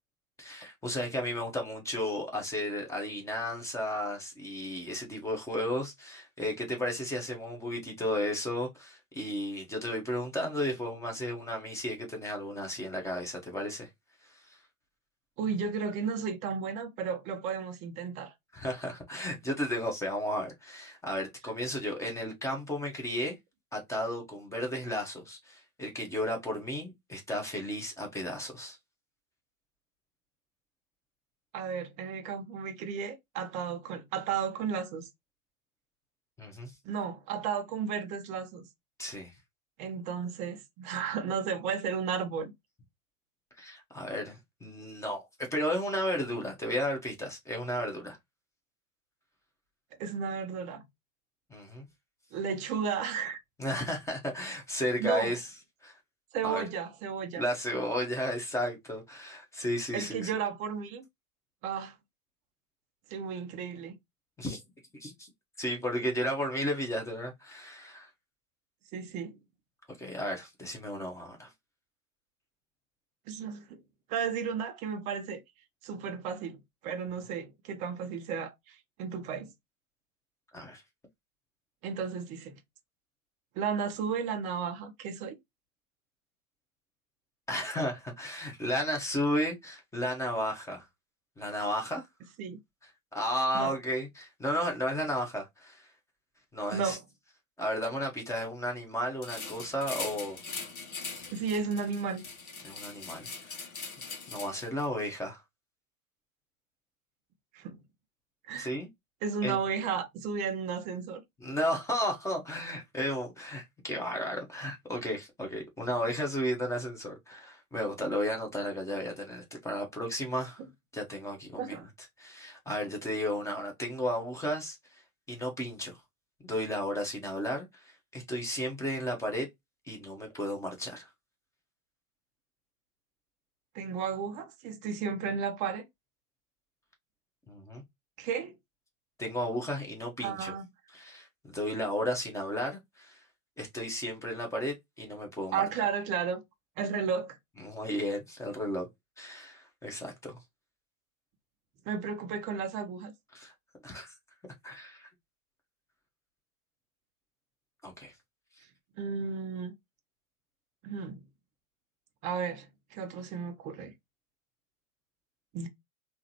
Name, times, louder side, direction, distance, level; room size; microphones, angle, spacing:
voice 1, 0.4-13.9 14.3-14.6 18.5-23.4 23.7-28.8 36.4-36.7 39.0-39.3 43.6-48.2 51.5-51.9 53.6-55.5 55.8-55.9 56.4-56.7 57.4-60.3 64.4-64.6 65.0-65.3 65.6-68.1 69.9-71.5 80.5-80.8 87.5-90.9 91.4-92.0 93.1-95.9 96.5-97.0 97.6-100.4 102.6-103.6 104.3-105.4 108.6-108.9 109.4-109.6 111.4-120.6 120.9-121.8 122.2-125.0 125.3-126.0 126.4-129.5 129.9-131.1 137.5-137.8 139.2-140.5 140.9-143.2 143.6-145.6 147.6-148.9 149.2-150.4 153.3-153.5 153.8-154.1 154.6-155.1 157.8-158.1, equal, 5° left, 1.0 m, -34 dB
voice 2, 15.4-18.3 31.5-35.1 36.8-38.6 39.8-42.5 50.0-50.8 52.3-53.4 55.0-55.3 56.3-57.4 59.9-61.0 61.6-61.9 63.1-63.9 68.9-69.4 73.3-73.8 74.1-75.4 75.8-79.5 81.8-82.5 83.6-85.4 92.4-92.6 93.5-93.7 96.7-97.0 101.3-102.2 107.5-107.8 108.5-108.7 109.2-111.2 121.6-121.9 133.7-135.8 138.2-138.5 140.2-140.7 145.5-146.4 146.8-147.4 151.9-153.1 159.0-159.7 160.8-161.2 162.2-163.9 165.5-165.7, right 6 dB, 20° right, 0.5 m, -33 dB
sound 1, 99.2-104.9, left 4 dB, 75° left, 1.4 m, -41 dB
3.7 x 2.9 x 2.9 m
figure-of-eight pair, 95°, 43 cm